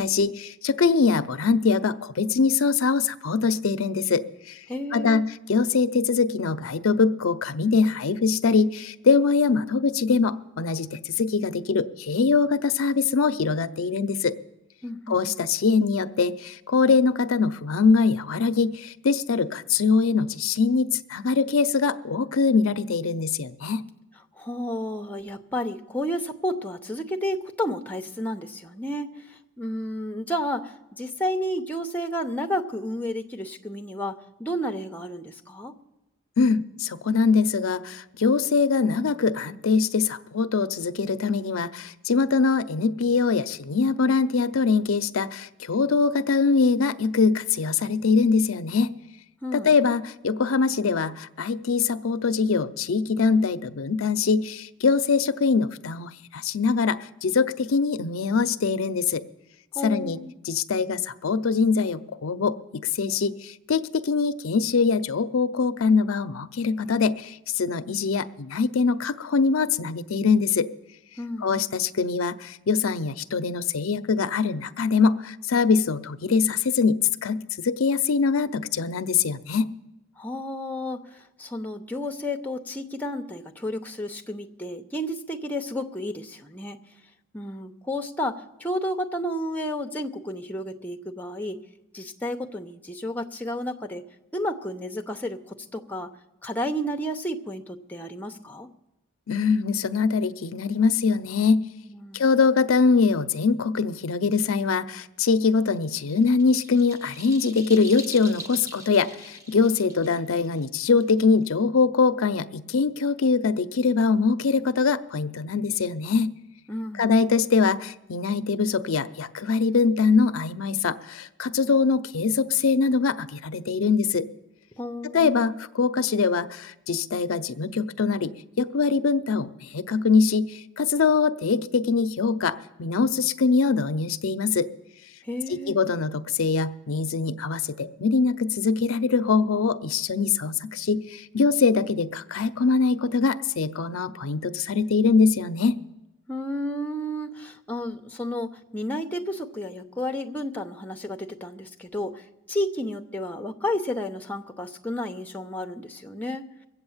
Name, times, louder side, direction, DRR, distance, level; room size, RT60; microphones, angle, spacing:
voice 1, 0.0-4.6 4.9-14.3 15.1-23.8 36.4-48.9 49.5-59.2 59.8-60.2 60.4-70.7 71.4-79.7 99.3-101.6 102.1-116.3 117.0-124.3 125.1-128.3 128.6-134.7 135.5-145.8, left 5 dB, 75° left, 13 dB, 0.5 m, -23 dB
voice 2, 4.7-5.2 14.8-15.4 24.3-35.7 49.4-49.7 59.7-60.3 71.2-71.6 80.2-86.8 87.3-91.6 91.9-94.0 94.3-96.1 96.4-98.7 101.9-102.3 116.7-117.1 124.8-125.4 135.2-135.8 146.3-156.4, equal, 10° left, 4 dB, 0.7 m, -31 dB
sound 1, 105.8-111.6, equal, 15° right, 1.2 m, -43 dB
22.0 x 8.3 x 7.1 m, 0.95 s
head